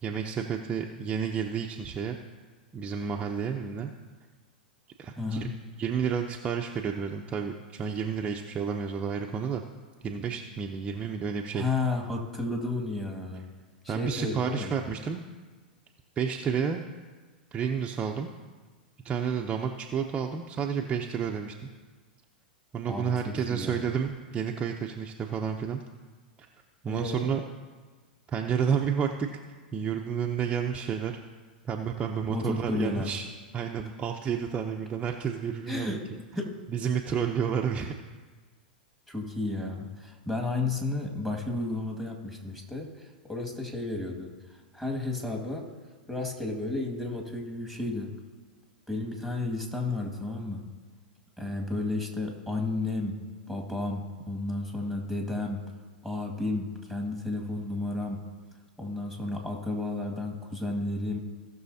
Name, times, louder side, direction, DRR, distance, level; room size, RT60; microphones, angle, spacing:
voice 1, 0.0-2.2 2.7-3.9 5.0-5.5 5.8-9.6 10.0-11.7 13.9-15.2 16.2-16.8 17.5-18.3 19.0-21.7 22.7-25.8 26.8-27.4 28.3-29.3 29.7-31.1 31.6-33.2 33.5-36.0 36.7-37.9, right 7 dB, 25° right, 2 dB, 0.7 m, -30 dB
voice 2, 5.2-5.5 11.5-13.4 13.8-14.7 22.9-23.8 26.9-27.3 32.3-33.1 35.7-36.1 36.4-36.5 39.1-45.7 46.1-48.1 48.9-50.7 51.4-55.7 56.0-58.3 58.8-61.2, left 2 dB, 5° left, 0 dB, 2.0 m, -32 dB
17.5 x 6.2 x 2.8 m, 1.4 s
hypercardioid pair, 105°, 5 cm